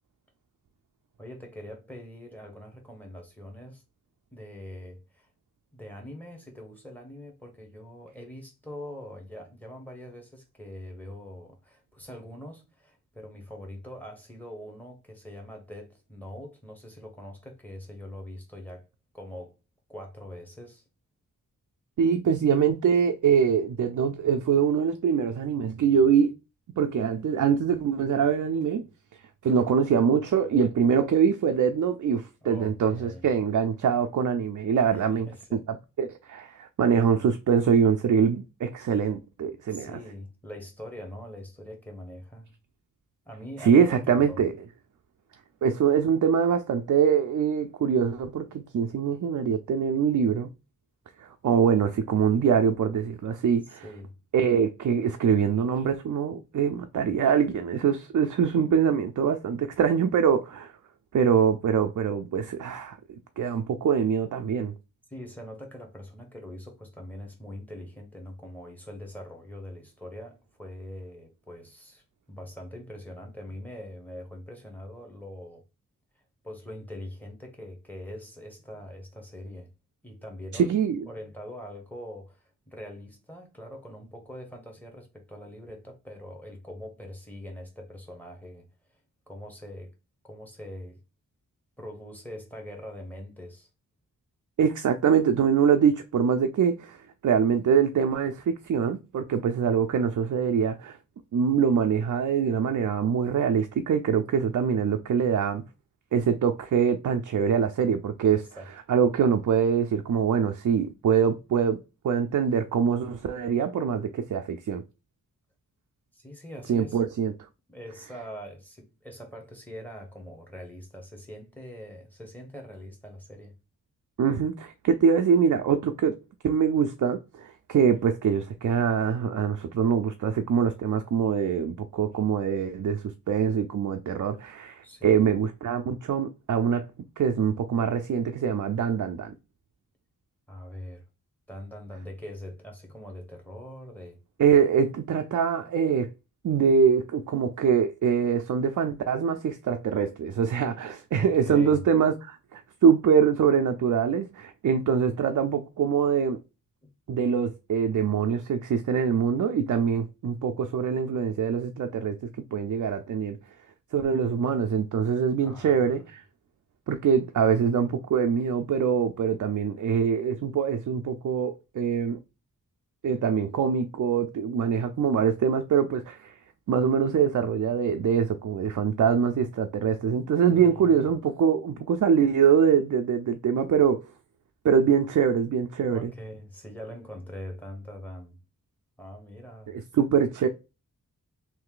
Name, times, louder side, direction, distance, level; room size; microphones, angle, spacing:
voice 1, 1.2-3.8 4.3-5.3 5.7-18.9 19.1-19.5 19.9-20.8 22.3-22.4 32.4-33.3 34.9-35.7 39.7-42.5 43.2-44.4 53.8-54.1 65.1-72.0 72.3-75.6 76.4-79.7 80.0-80.7 81.1-88.7 89.3-89.9 90.2-91.0 91.8-93.7 108.3-108.7 116.1-117.1 117.7-123.5 134.8-135.3 140.5-141.0 141.5-144.2 151.2-151.8 165.4-166.1 180.5-181.0 185.9-188.4 189.0-189.7, equal, 5° left, 1.3 m, -43 dB
voice 2, 22.0-26.3 26.8-28.9 29.4-40.0 43.6-44.5 45.6-50.5 51.2-53.9 54.3-60.7 61.1-63.0 63.4-64.7 80.5-81.0 94.6-97.0 97.2-101.0 101.3-105.6 106.1-108.4 108.9-111.8 112.0-114.8 116.7-117.3 124.2-126.2 126.4-136.9 137.2-139.3 144.4-146.1 146.4-156.4 157.1-162.2 162.5-163.4 163.9-166.2 166.9-172.2 173.0-176.3 176.7-184.0 184.6-186.1 189.7-190.5, right 7 dB, 60° right, 0.5 m, -24 dB
3.2 x 2.7 x 3.7 m
wide cardioid pair, 105°, 33 cm